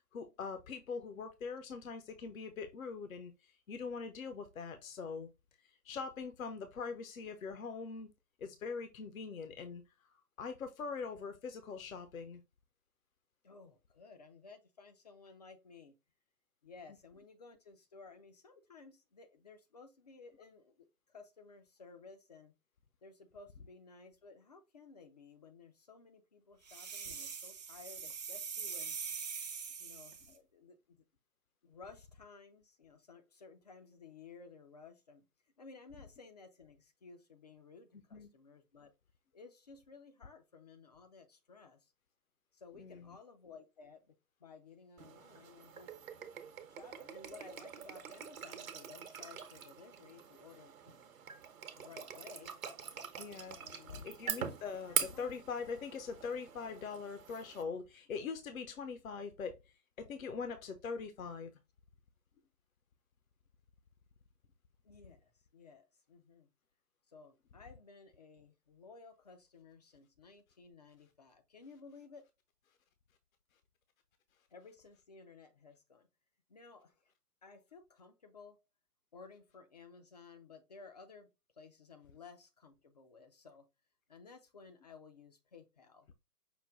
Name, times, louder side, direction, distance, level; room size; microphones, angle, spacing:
voice 1, 0.1-3.3 3.7-5.3 5.8-8.1 8.4-9.8 10.4-12.4 38.1-38.3 42.8-43.0 53.2-53.6 54.0-59.6 60.0-61.5, left 5 dB, 60° left, 0.8 m, -42 dB
voice 2, 13.4-16.0 16.6-22.5 23.0-29.0 29.8-31.0 31.6-35.3 35.6-38.9 39.3-41.9 42.5-46.0 46.7-51.2 51.7-52.5 53.6-55.3 64.8-66.5 67.1-72.3 74.5-76.1 76.5-77.1 77.4-78.6 79.1-83.7 84.1-86.1, left 4 dB, 30° left, 0.5 m, -56 dB
sound 1, 26.7-30.3, right 6 dB, 30° right, 0.5 m, -43 dB
sound 2, 45.0-57.6, right 7 dB, 60° right, 1.1 m, -44 dB
5.9 x 2.2 x 3.5 m
figure-of-eight pair, 130°, 47 cm